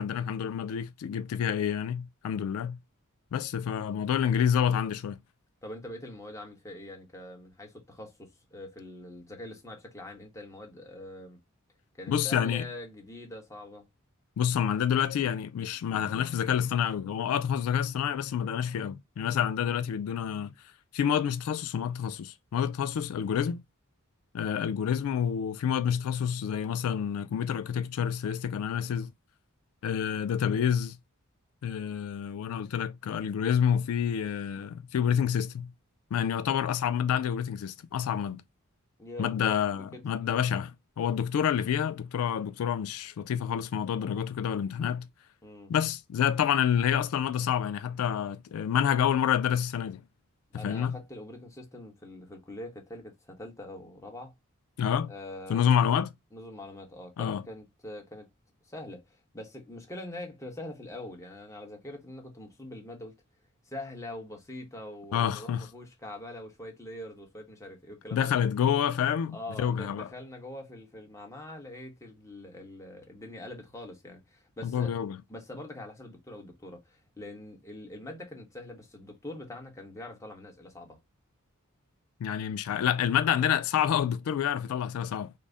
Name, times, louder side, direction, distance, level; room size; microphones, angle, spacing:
voice 1, 0.0-2.8 3.3-5.2 12.1-12.7 14.4-20.5 20.9-23.6 24.3-29.1 29.8-31.0 31.6-35.7 36.1-38.4 39.2-45.1 45.7-50.0 50.5-51.0 54.8-55.1 55.5-56.1 57.2-57.4 65.1-65.7 68.1-70.1 74.6-75.2 82.2-85.3, left 8 dB, 80° left, 0.3 m, -28 dB
voice 2, 5.6-11.4 12.0-13.9 39.0-40.0 45.4-45.7 50.5-54.3 55.1-55.7 56.3-58.3 58.7-63.2 63.6-68.4 69.3-74.9 75.3-81.0, left 1 dB, 15° left, 1.0 m, -43 dB
3.8 x 2.0 x 3.3 m
head